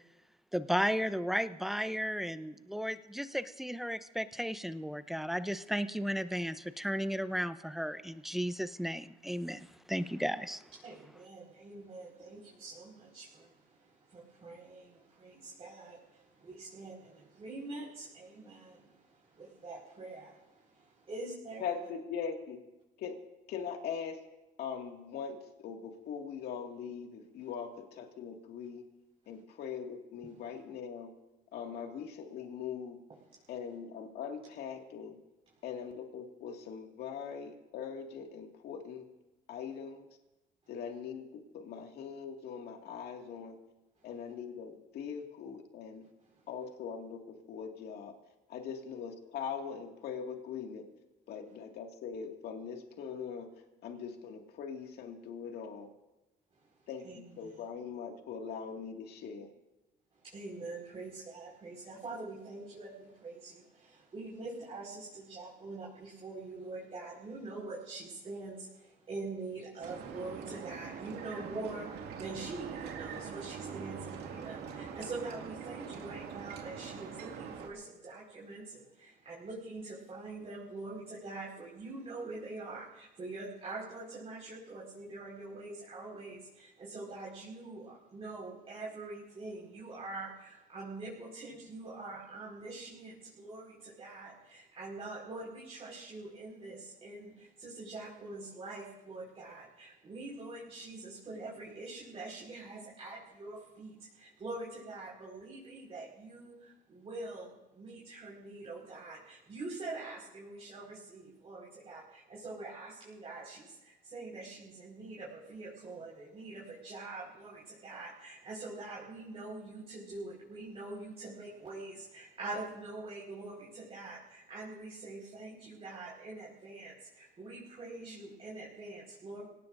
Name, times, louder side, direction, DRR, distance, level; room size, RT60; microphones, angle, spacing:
voice 1, 0.5-10.6, equal, ahead, 11 dB, 0.7 m, -34 dB
voice 2, 10.8-21.6 57.0-57.6 60.2-129.5, right 2 dB, 35° right, -5 dB, 5.0 m, -45 dB
voice 3, 21.6-22.6 23.0-23.2 23.5-24.2 24.6-28.9 29.3-31.1 31.5-33.0 33.5-35.2 35.6-39.1 39.5-40.1 40.7-43.6 44.0-46.1 46.5-48.2 48.5-50.9 51.3-53.5 53.8-55.9 56.9-59.5, left 7 dB, 70° left, 2 dB, 2.2 m, -41 dB
sound 1, 69.8-77.7, right 6 dB, 75° right, 2.3 m, -43 dB
26.0 x 18.0 x 2.7 m, 1.0 s
cardioid pair, 110°, 17 cm